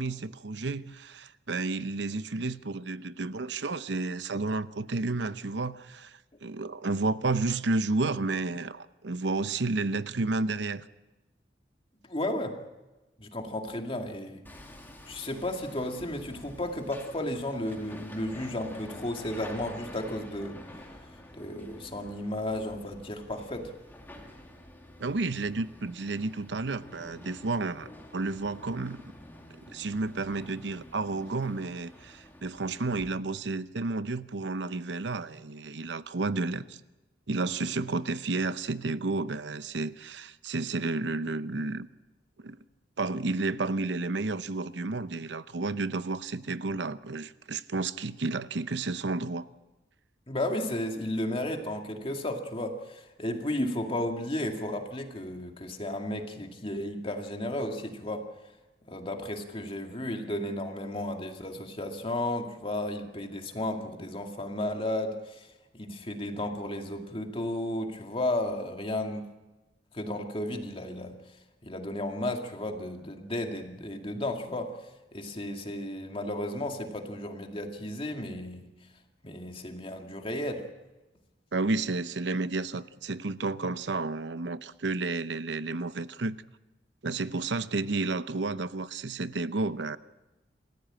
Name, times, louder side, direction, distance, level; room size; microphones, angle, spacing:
voice 1, 0.0-10.8 25.0-29.1 29.5-36.8 37.3-41.9 42.4-42.6 43.0-49.4 81.5-86.4 87.0-90.0, right 3 dB, 70° right, 0.8 m, -31 dB
voice 2, 12.1-12.6 13.2-14.4 15.1-20.6 21.3-23.7 50.3-58.3 58.9-65.5 65.7-69.3 69.9-71.2 71.6-74.7 75.1-78.7 79.2-80.6, left 1 dB, 30° left, 2.1 m, -33 dB
Hammer, 14.4-33.1, left 1 dB, 10° left, 2.6 m, -49 dB
27.5 x 15.0 x 8.9 m
head